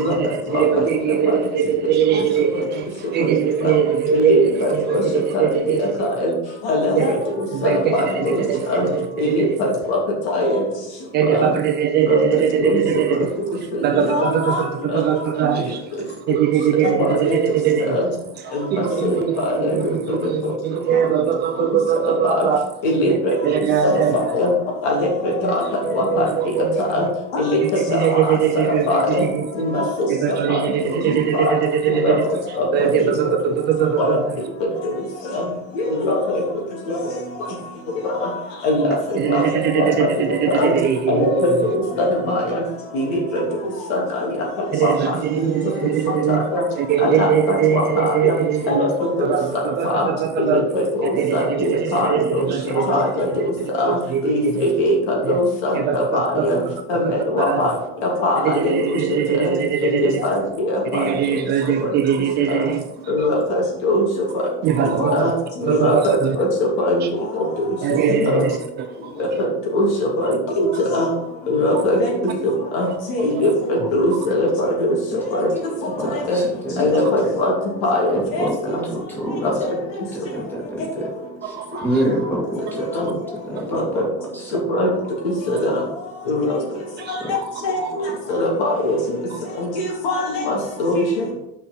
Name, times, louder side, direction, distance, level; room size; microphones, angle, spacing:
voice 1, 0.0-6.2 7.0-7.2 7.5-9.7 11.1-13.3 13.8-18.0 18.4-22.7 23.1-23.2 23.4-24.4 25.4-27.1 27.6-29.5 30.1-32.3 32.7-34.4 39.2-41.7 44.7-46.5 46.7-48.8 49.2-50.7 51.1-54.7 55.2-55.4 55.7-57.7 58.4-60.3 60.9-63.3 64.6-65.3 65.6-66.4 67.0-67.1 67.8-69.1 70.2-70.4 71.7-71.8 72.9-73.5 74.1-74.2 81.4-81.9 87.0-87.5 87.8-87.9 89.3-89.4, right 9 dB, 30° right, 0.5 m, -22 dB
voice 2, 0.5-0.8 1.2-1.3 2.5-2.6 3.2-3.3 3.6-3.8 4.1-6.3 6.6-8.4 8.7-8.9 9.2-10.0 10.3-10.6 11.3-11.5 12.1-12.8 13.7-15.0 15.4-15.5 17.0-17.4 17.8-18.1 18.5-19.8 20.1-20.3 20.9-21.2 22.2-22.5 22.8-23.3 23.8-24.5 24.8-25.6 25.9-26.3 26.8-27.1 27.3-29.2 29.5-30.6 31.1-31.5 31.9-33.3 34.0-34.2 34.6-34.7 35.3-35.4 35.7-36.4 36.9-37.0 38.0-38.3 38.6-39.4 39.8-40.1 40.5-40.7 41.1-42.6 42.9-43.4 43.9-44.3 44.8-44.9 45.4-45.5 45.8-46.6 47.0-47.8 48.2-48.4 48.7-48.9 49.2-49.4 49.9-50.1 50.4-52.5 52.7-53.5 53.8-54.0 54.2-56.6 56.9-57.7 58.2-59.0 59.4-59.5 59.8-61.1 61.8-61.9 62.5-62.7 63.1-64.1 64.3-64.4 65.0-65.3 65.6-67.0 67.3-67.4 67.9-68.4 69.4-71.1 71.5-72.3 72.7-75.5 75.8-75.9 76.3-76.4 76.8-77.5 77.8-78.5 78.7-78.8 79.4-79.7 82.8-83.1 83.7-84.0 84.7-84.9 85.2-85.8 86.3-86.6 87.3-87.4 87.6-89.2 89.6-91.3, left 1 dB, 75° left, 3.0 m, -21 dB
voice 3, 75.9-76.9 77.2-77.3 78.1-79.6 80.1-81.1 81.4-81.5 81.8-83.9 84.3-84.5, right 1 dB, 5° left, 1.9 m, -27 dB
6.5 x 5.5 x 5.3 m
cardioid pair, 170°, 32 cm